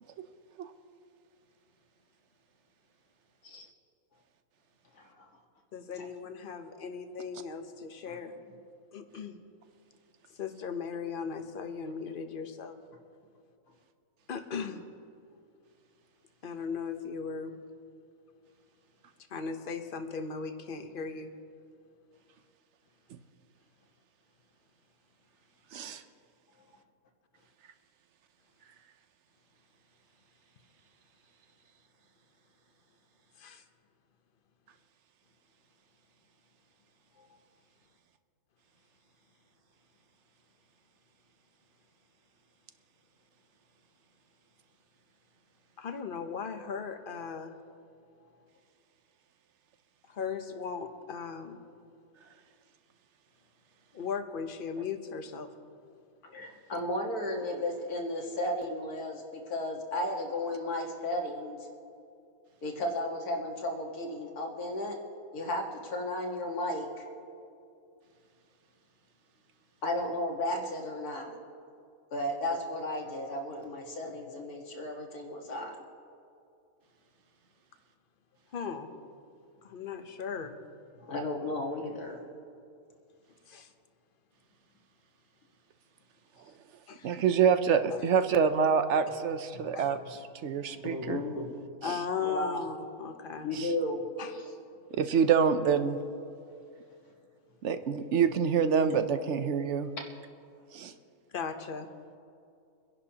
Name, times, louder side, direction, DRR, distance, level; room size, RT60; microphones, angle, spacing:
voice 1, 4.9-5.4 5.9-6.1 8.0-8.2 37.2-37.3 56.3-61.6 62.6-65.0 65.3-67.1 69.8-71.4 72.1-75.8 81.0-82.2 90.8-91.5 92.2-92.6 93.4-94.0 94.3-94.5, left 1 dB, 75° left, 1 dB, 2.1 m, -34 dB
voice 2, 5.7-8.3 8.9-9.4 10.4-12.8 14.3-14.9 16.4-17.6 19.3-21.3 33.4-33.6 45.8-47.5 50.1-51.6 53.9-55.5 78.5-78.9 79.6-80.6 83.5-83.7 86.9-87.1 89.7-89.9 91.8-93.5 94.2-94.3 101.3-101.9, left 6 dB, 40° left, 8 dB, 0.9 m, -37 dB
voice 3, 25.7-26.0 27.6-27.7 28.6-28.7 52.2-52.4 54.8-54.9 86.3-91.2 91.8-92.1 93.5-93.7 94.9-96.0 97.6-99.9 100.7-101.0, right 6 dB, 60° right, 10 dB, 0.8 m, -27 dB
24.0 x 11.0 x 2.9 m, 2.5 s
omnidirectional pair, 1.6 m